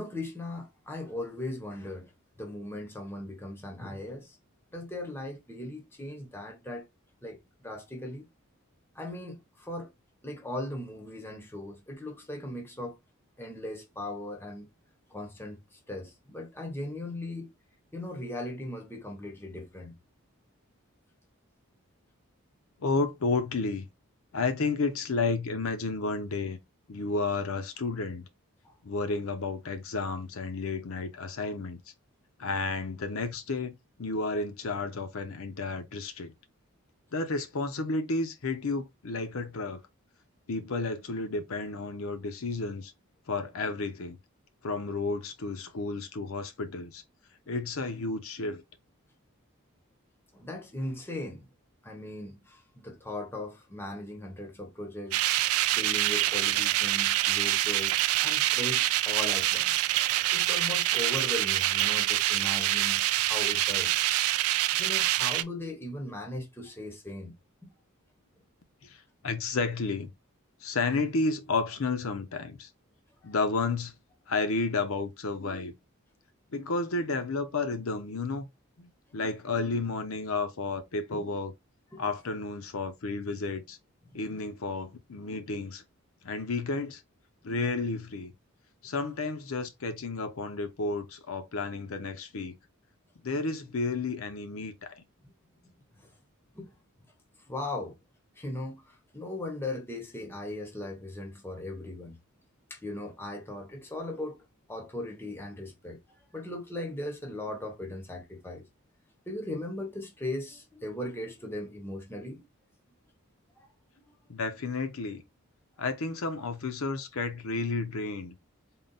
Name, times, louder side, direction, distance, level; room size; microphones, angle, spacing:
voice 1, 0.0-2.1 2.4-4.4 4.7-6.9 7.2-8.3 8.9-9.9 10.2-13.0 13.4-14.7 15.1-17.5 17.9-20.0 50.3-51.5 51.8-55.2 55.7-59.8 60.3-63.9 64.7-67.3 73.2-73.3 81.1-81.2 81.9-82.0 96.0-96.1 96.5-96.7 97.5-98.0 98.4-102.2 102.7-106.0 106.3-108.6 109.3-112.4, left 1 dB, 10° left, 0.7 m, -38 dB
voice 2, 22.8-23.9 24.3-26.6 26.9-28.3 28.8-31.8 32.4-36.3 37.1-39.8 40.5-42.9 43.3-44.2 44.6-47.0 47.5-48.6 68.8-70.1 70.6-72.7 73.2-73.9 74.3-75.7 76.5-78.5 78.8-81.5 82.0-83.8 84.1-85.8 86.2-87.0 87.4-88.3 88.8-92.5 93.2-95.0 114.3-115.2 115.8-118.3, left 3 dB, 70° left, 0.7 m, -32 dB
sound 1, 55.1-65.4, right 14 dB, 80° right, 0.3 m, -26 dB
3.8 x 2.1 x 3.9 m
head